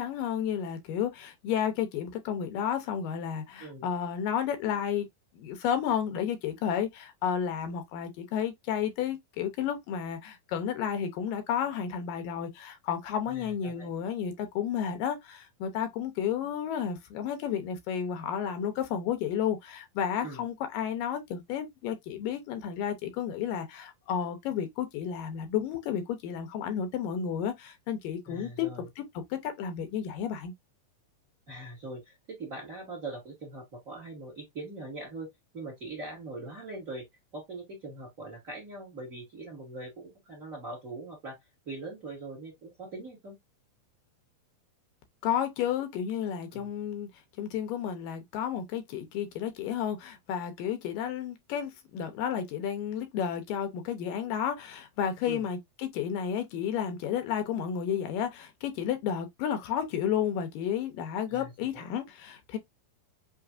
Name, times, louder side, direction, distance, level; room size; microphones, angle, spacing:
voice 1, 0.0-5.1 5.3-28.7 29.0-29.1 29.3-30.5 45.2-47.1 47.4-62.6, left 8 dB, 80° left, 2.3 m, -32 dB
voice 2, 13.3-13.9 20.2-20.4 28.3-28.9 31.5-37.1 37.3-41.4 41.7-43.4 46.5-46.7 55.3-55.4 61.3-61.5, right 2 dB, 30° right, 1.7 m, -42 dB
5.9 x 3.1 x 2.5 m
omnidirectional pair, 4.1 m